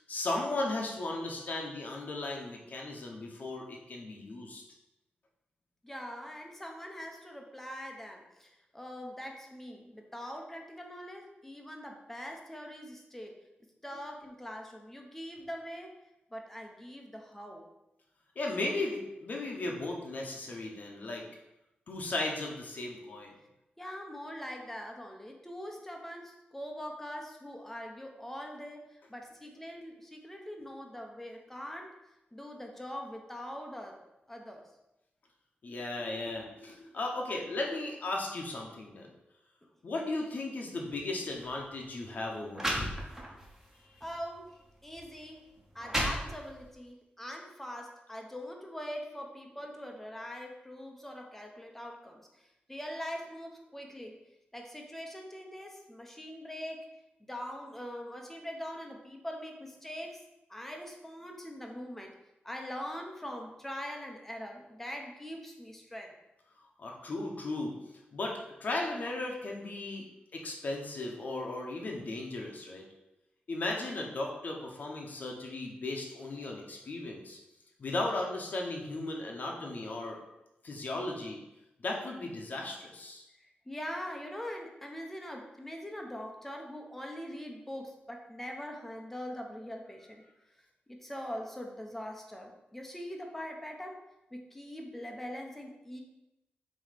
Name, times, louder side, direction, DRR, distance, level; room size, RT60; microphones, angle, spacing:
voice 1, 0.1-4.6 18.4-21.2 21.9-23.4 35.6-39.1 39.8-42.8 66.6-67.7 68.1-70.1 70.3-72.8 73.5-77.4 77.8-80.2 80.6-81.4 81.8-83.2, left 2 dB, 50° left, 0 dB, 1.0 m, -36 dB
voice 2, 5.8-13.3 13.8-15.9 16.3-17.7 23.8-31.9 32.3-34.0 34.3-34.6 44.0-44.6 44.8-45.5 45.7-54.2 54.5-56.9 57.3-60.2 60.5-62.1 62.4-66.1 83.4-90.2 90.9-94.0 94.3-96.0, equal, 10° left, 2 dB, 0.9 m, -42 dB
sound 1, 41.3-41.5 42.2-42.3 42.5-43.5 44.0-44.2 45.0-45.1 45.6-46.7, equal, 10° right, 1.2 m, -33 dB
7.5 x 3.1 x 5.1 m, 0.93 s
wide cardioid pair, 170°, 4 cm